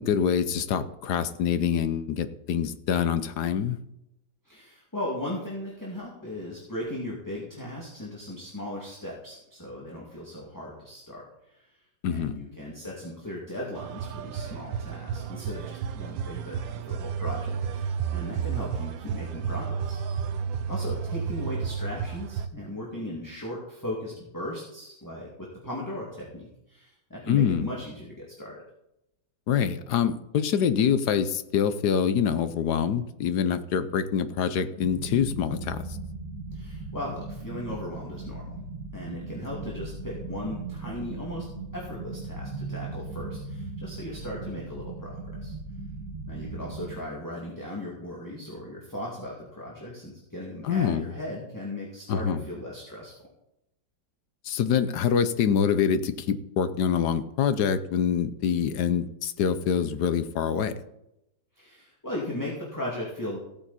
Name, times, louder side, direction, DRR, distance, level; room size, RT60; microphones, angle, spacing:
voice 1, 0.0-3.8 12.0-12.4 27.3-27.7 29.5-35.8 50.6-51.1 52.1-52.4 54.5-60.7, left 7 dB, 65° left, 12 dB, 1.2 m, -25 dB
voice 2, 4.5-11.2 11.5-11.7 12.1-20.0 20.7-28.5 36.5-38.4 38.9-41.5 41.7-45.5 46.3-53.1 61.6-63.4, left 1 dB, 10° left, -3 dB, 2.2 m, -37 dB
sound 1, 13.8-22.5, right 7 dB, 90° right, 1.5 m, -32 dB
sound 2, 34.8-47.0, right 3 dB, 55° right, 2.3 m, -38 dB
16.0 x 8.9 x 4.2 m, 0.85 s
omnidirectional pair, 2.0 m